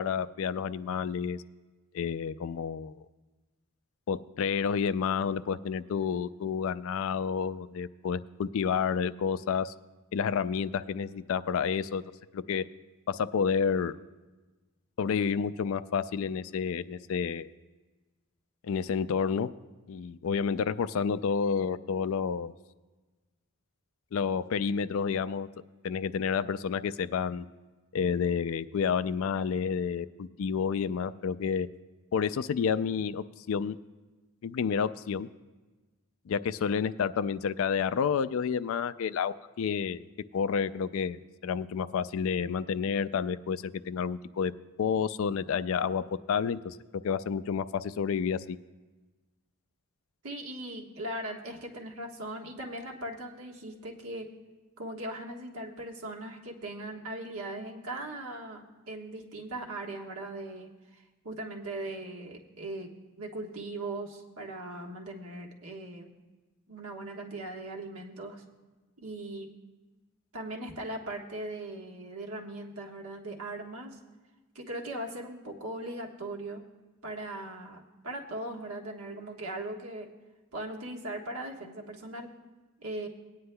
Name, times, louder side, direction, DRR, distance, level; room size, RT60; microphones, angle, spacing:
voice 1, 0.0-1.4 1.9-3.0 4.1-9.7 10.1-12.0 12.3-12.6 13.1-13.9 15.0-17.5 18.6-19.5 19.9-22.5 24.1-25.5 25.8-27.5 27.9-31.7 32.1-33.8 34.4-35.3 36.3-40.0 40.3-44.5 44.8-46.8 47.0-48.6, left 6 dB, 65° left, 14 dB, 0.3 m, -30 dB
voice 2, 50.2-54.3 54.8-62.9 63.2-66.1 66.7-68.4 69.0-69.5 70.3-74.0 74.5-76.6 77.0-80.1 80.5-82.3 82.8-83.1, right 1 dB, 75° right, 0 dB, 1.3 m, -39 dB
20.0 x 9.5 x 2.2 m, 1.2 s
head